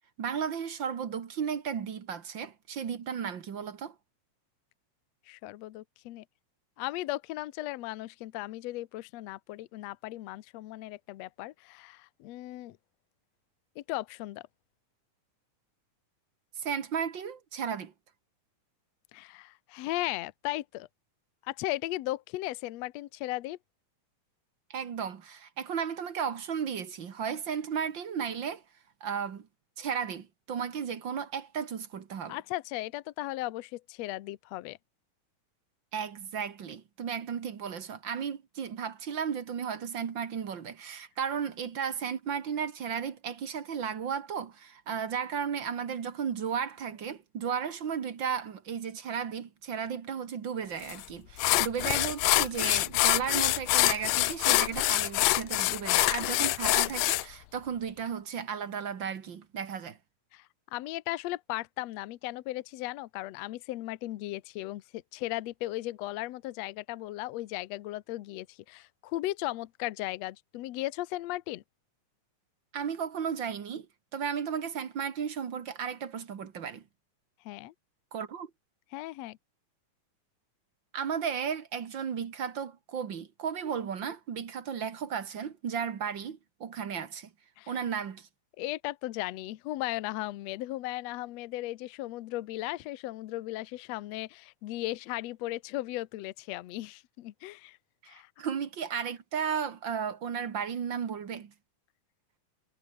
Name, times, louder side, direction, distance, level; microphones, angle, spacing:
voice 1, 0.2-3.9 16.6-17.9 24.7-28.6 29.0-29.5 29.8-32.4 35.9-60.0 72.7-73.9 74.1-76.8 78.1-78.5 80.9-87.3 87.7-88.3 98.0-101.5, right 7 dB, 45° right, 1.8 m, -34 dB
voice 2, 5.3-6.2 6.8-12.8 13.8-14.4 19.1-20.9 21.5-23.6 32.3-34.8 60.3-60.5 60.7-71.6 77.5-77.7 78.9-79.4 87.6-87.7 88.6-97.8 98.1-98.3, left 17 dB, 70° left, 1.7 m, -36 dB
sound 1, 50.9-51.0 51.4-57.2, left 18 dB, 85° left, 1.5 m, -25 dB
omnidirectional pair, 3.8 m